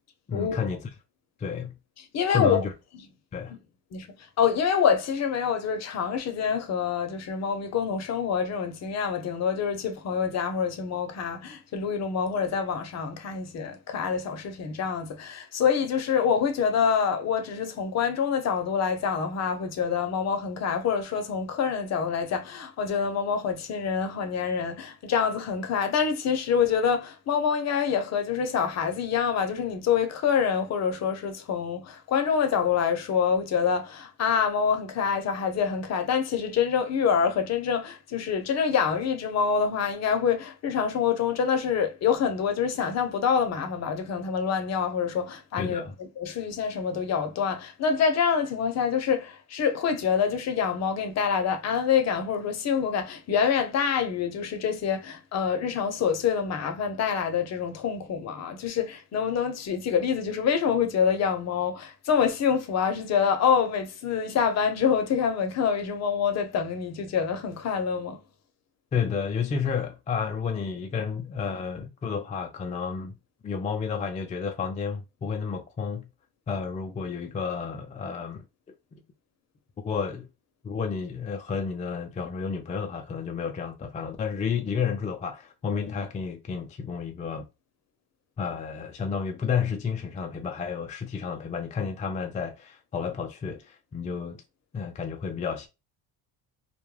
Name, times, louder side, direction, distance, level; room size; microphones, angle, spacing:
voice 1, 0.3-0.9 1.4-1.8 2.3-2.7 3.3-3.6 45.6-45.9 68.9-73.2 73.4-76.1 76.5-79.0 79.8-80.3 80.6-87.5 88.4-94.4 94.7-95.7, left 6 dB, 20° left, 0.3 m, -31 dB
voice 2, 2.1-2.6 3.9-4.1 4.4-68.2, left 7 dB, 45° left, 0.7 m, -26 dB
2.2 x 2.2 x 3.1 m
supercardioid pair, 95°, 36 cm